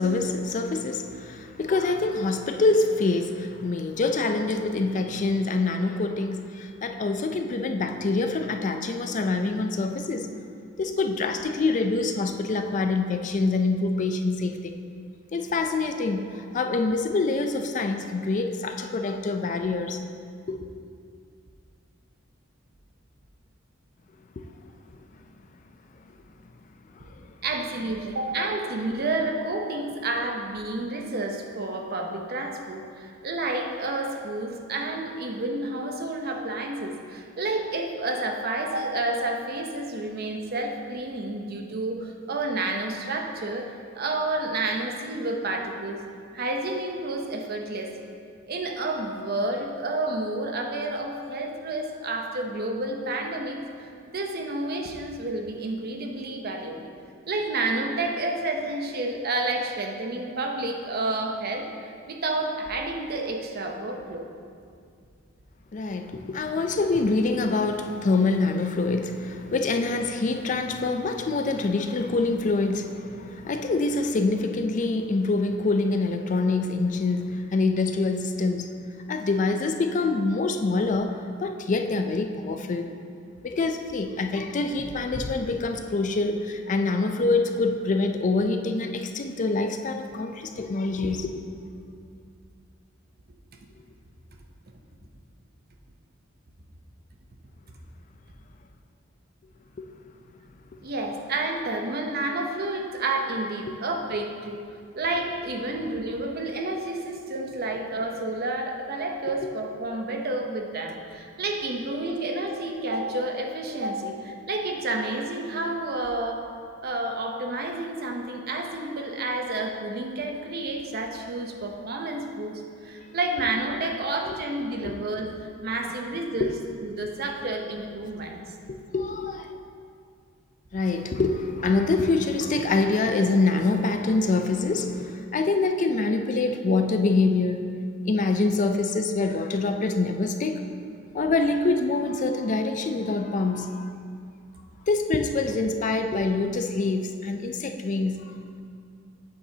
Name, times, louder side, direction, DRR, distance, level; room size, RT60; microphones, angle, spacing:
voice 1, 0.0-10.3 10.8-14.7 15.3-20.0 20.5-20.7 24.4-24.5 27.0-27.1 27.5-28.0 65.7-78.7 79.1-82.9 83.4-91.4 99.8-99.9 103.7-103.8 105.2-105.3 109.3-109.6 110.1-110.2 123.3-123.5 124.2-124.4 124.8-125.0 125.7-126.0 126.4-126.6 128.7-129.5 130.7-137.6 138.0-140.6 141.1-143.9 144.9-148.6, left 3 dB, 40° left, 6 dB, 0.4 m, -25 dB
voice 2, 27.4-46.0 46.3-48.1 48.5-56.8 57.3-64.3 100.8-104.6 105.0-116.4 116.8-125.3 125.6-126.5 126.8-128.4, right 2 dB, 50° right, 3 dB, 0.7 m, -30 dB
8.5 x 7.7 x 2.8 m, 2.3 s
head